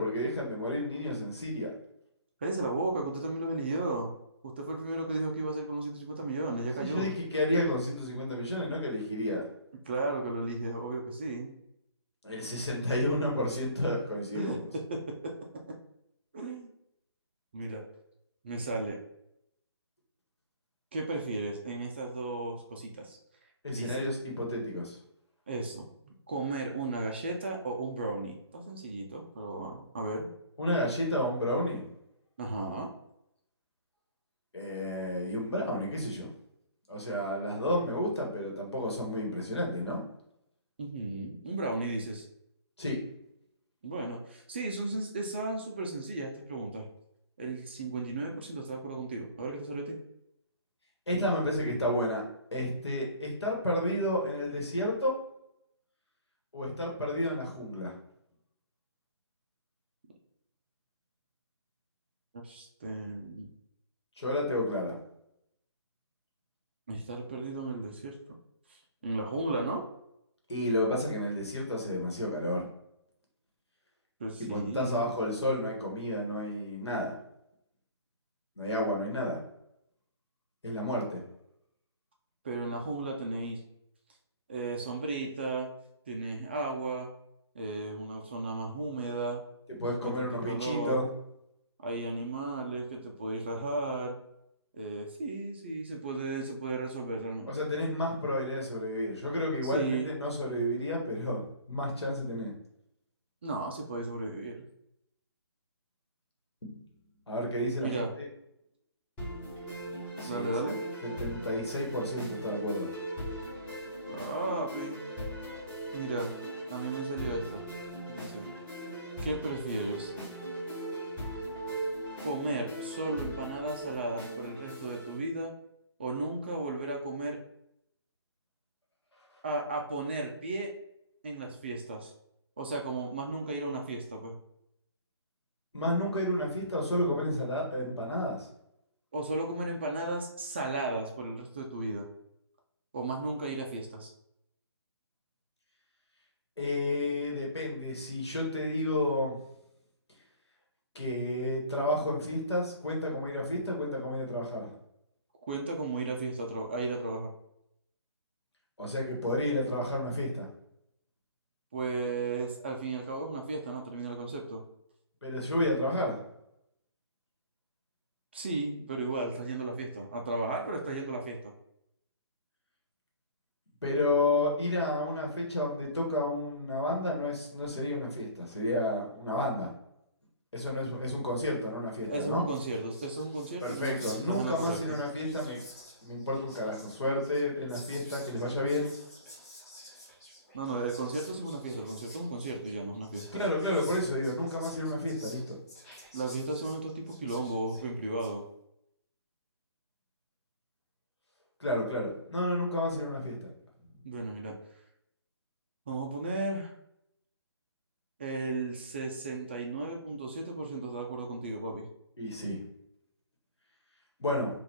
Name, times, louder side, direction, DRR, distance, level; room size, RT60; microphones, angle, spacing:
voice 1, 0.0-1.7 6.8-9.4 12.2-14.5 23.6-25.0 30.6-31.8 34.5-36.3 36.9-40.0 42.8-43.0 51.1-52.2 52.5-55.1 56.5-57.9 64.2-65.0 70.5-72.7 74.4-77.1 78.6-79.4 80.6-81.2 89.7-91.1 97.5-102.5 106.6-106.7 107.3-107.9 108.2-108.3 110.2-110.5 111.0-112.9 135.7-138.5 146.6-149.4 150.9-154.7 158.8-160.5 165.2-166.2 173.8-179.7 180.5-182.4 183.6-185.6 186.0-188.9 193.4-195.5 201.6-203.5 212.2-212.6 214.2-214.5, left 1 dB, 70° left, -1 dB, 1.3 m, -31 dB
voice 2, 2.4-4.1 4.4-7.1 9.9-11.6 14.3-15.3 16.3-16.7 17.5-17.8 18.4-19.0 20.9-23.2 23.7-24.0 25.5-30.3 32.4-32.9 40.8-42.2 43.8-46.9 47.4-50.0 62.3-63.5 66.9-68.1 68.7-69.9 74.2-75.1 82.4-83.6 84.5-85.7 86.1-87.1 87.5-89.4 90.0-91.0 91.8-94.2 94.7-97.6 99.6-100.1 103.4-104.6 107.8-108.1 110.3-110.8 114.1-115.0 115.9-116.3 116.7-117.6 118.1-118.5 119.2-120.1 122.2-125.5 126.0-127.4 129.4-130.7 131.2-132.1 132.6-134.4 139.1-142.1 142.9-144.1 155.5-157.3 161.7-164.6 168.3-171.5 182.1-185.0 190.5-193.4 196.1-198.4 204.0-204.5 205.9-206.7 208.2-211.9, right 2 dB, 25° right, 1 dB, 0.3 m, -35 dB
sound 1, 109.2-125.2, right 1 dB, 10° left, 1.0 m, -39 dB
Whispering, 182.1-182.2 182.4-198.4, left 1 dB, 35° left, 1.3 m, -52 dB
4.0 x 2.4 x 2.8 m, 0.78 s
figure-of-eight pair, 150°, 14 cm